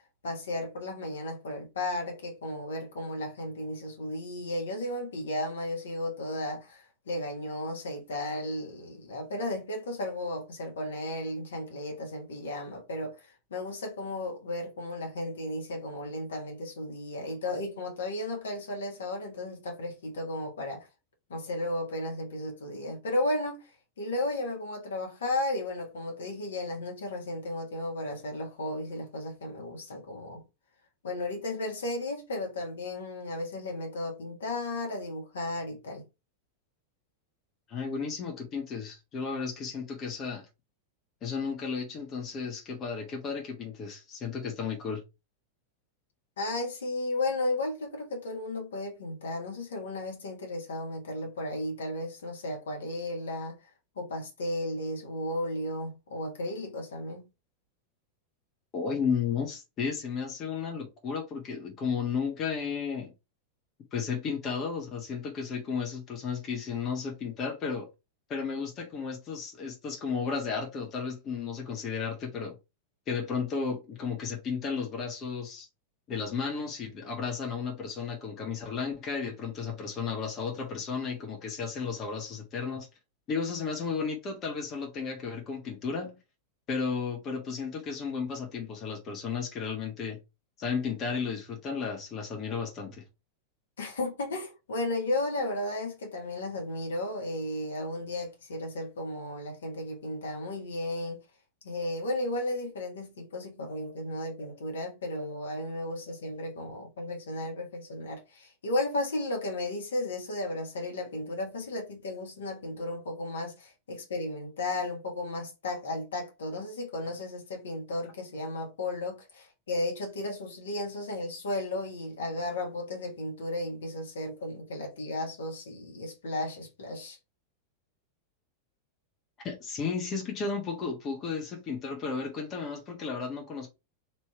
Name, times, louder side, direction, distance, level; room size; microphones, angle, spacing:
voice 1, 0.2-20.9 21.3-23.7 24.0-30.4 31.0-36.0 46.4-53.6 53.9-57.3 93.8-101.2 101.6-127.2, left 1 dB, 65° left, 1.4 m, -34 dB
voice 2, 37.7-40.5 41.2-45.0 58.7-63.1 63.9-67.9 68.3-72.6 73.1-75.7 76.1-82.9 83.3-86.2 86.7-90.2 90.6-93.0 129.4-133.7, left 5 dB, 30° left, 1.2 m, -33 dB
3.3 x 3.0 x 4.5 m
figure-of-eight pair, 90°, 0 cm